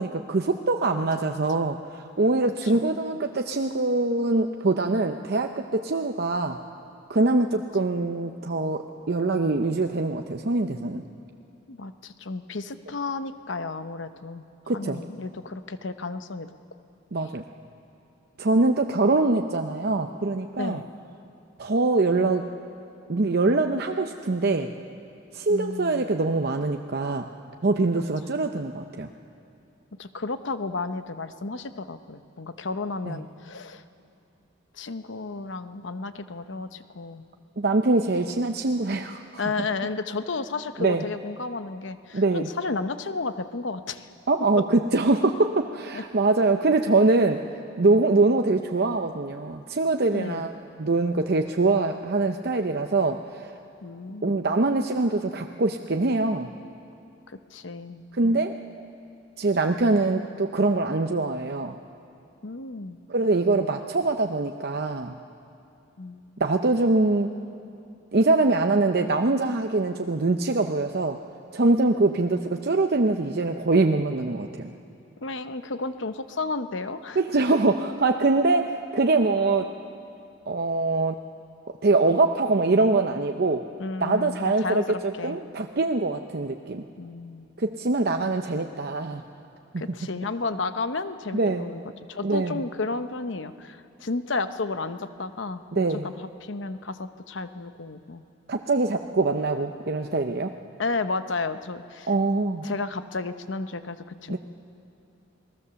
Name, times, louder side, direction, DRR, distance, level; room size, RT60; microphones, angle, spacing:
voice 1, 0.0-6.6 7.1-11.0 14.7-15.0 17.1-17.4 18.4-20.8 21.6-22.5 23.1-24.7 25.3-27.3 27.6-29.1 33.1-33.2 37.6-39.2 40.8-41.0 42.1-42.5 44.3-47.4 47.8-50.5 50.8-53.5 54.2-56.5 58.2-58.5 59.4-61.8 63.1-65.1 66.4-67.3 68.1-71.2 71.5-74.7 77.2-79.7 80.5-81.2 81.8-83.6 84.0-84.8 85.2-86.9 87.6-89.2 91.3-91.7 92.2-92.6 95.7-96.1 98.5-100.5 102.1-102.7 104.3-104.4, right 3 dB, 50° right, 5 dB, 0.7 m, -23 dB
voice 2, 0.9-1.7 2.6-2.8 7.5-7.6 11.7-14.4 14.7-16.5 20.6-20.9 25.5-26.1 30.0-33.8 34.7-37.2 39.4-44.1 45.9-46.0 50.1-50.5 53.8-54.4 57.3-58.4 62.4-63.0 66.0-66.4 75.2-77.2 83.8-85.4 87.0-87.5 89.8-91.8 92.1-98.2 100.8-102.1 102.6-104.4, left 3 dB, 65° left, 10 dB, 0.9 m, -33 dB
28.0 x 19.5 x 7.0 m, 2.6 s
head